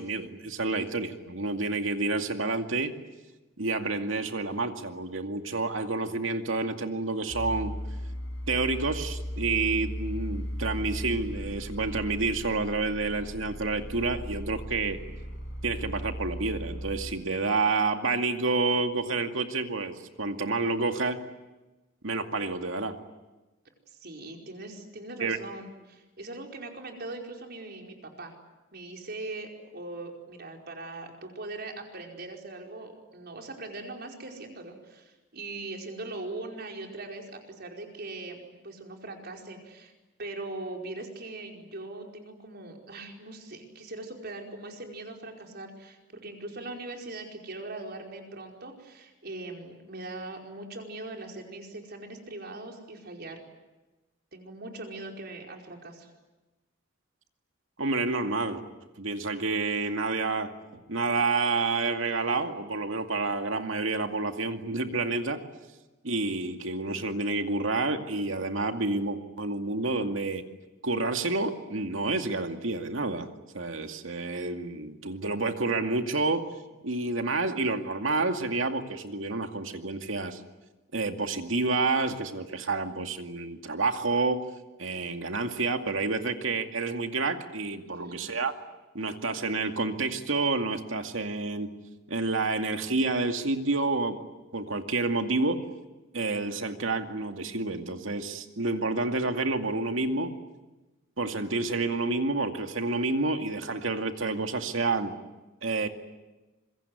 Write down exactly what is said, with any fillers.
miedo. Esa es la historia. Uno tiene que tirarse para adelante y aprender sobre la marcha, porque muchos hay conocimientos en este mundo que son teóricos y transmisibles, se pueden transmitir solo a través de la enseñanza o la lectura, y otros que tienes que pasar por la piedra. Entonces, si te da pánico coger el coche, pues cuanto más lo cojas, menos pánico te dará. Sí, tienes, tienes razón. Es algo que me ha comentado incluso mi, mi papá. Me dice, oh, mira, para tú poder aprender a hacer algo, no vas a aprenderlo más que haciéndolo. Y haciéndolo una y otra vez, a pesar de que pues uno fracase. Pero vieras que yo tengo como, ay, no sé, quisiera superar como ese miedo a fracasar, porque incluso en la universidad, que quiero graduarme pronto, em, me da mucho miedo el hacer mis exámenes privados y fallar. Tengo mucho miedo a que me- al fracaso. Hombre, es normal. Piensa que nada, nada es regalado, o por lo menos para la gran mayoría de la población del planeta, y que uno se lo tiene que currar, y además vivimos en un mundo donde currárselo no es garantía de nada. O sea, es, eh, tú te lo puedes currar mucho y demás, y lo normal sería pues, que eso tuviera unas consecuencias eh, positivas, que se reflejaran pues, en el trabajo, en ganancia, pero hay veces que eres muy crack y por lo que sea no estás en el contexto, no estás en, en la energía del sitio, o por cualquier motivo, el ser crack no te sirve. Entonces, lo importante es hacerlo por uno mismo, por sentirse bien uno mismo, por crecer uno mismo y dejar que el resto de cosas sean eh,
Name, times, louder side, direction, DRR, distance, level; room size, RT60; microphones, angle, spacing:
voice 1, 0.0-2.9 3.6-7.7 8.5-15.0 15.6-21.2 22.0-23.0 25.2-25.4 57.8-58.6 59.0-60.5 60.9-65.4 66.0-70.4 70.8-73.3 73.5-76.5 76.8-80.4 80.9-84.5 84.8-88.5 88.9-91.7 92.1-94.2 94.5-95.6 96.1-100.3 101.2-105.1 105.6-105.9, right 3 dB, 85° right, 6 dB, 2.3 m, -29 dB
sound 1, 7.3-17.1, equal, 85° left, 5.1 m, -37 dB
voice 2, 23.9-28.4 28.7-39.9 40.2-53.4 54.3-56.1 88.0-88.2, right 2 dB, 55° right, 2 dB, 5.0 m, -41 dB
26.0 x 23.0 x 9.6 m, 1.1 s
head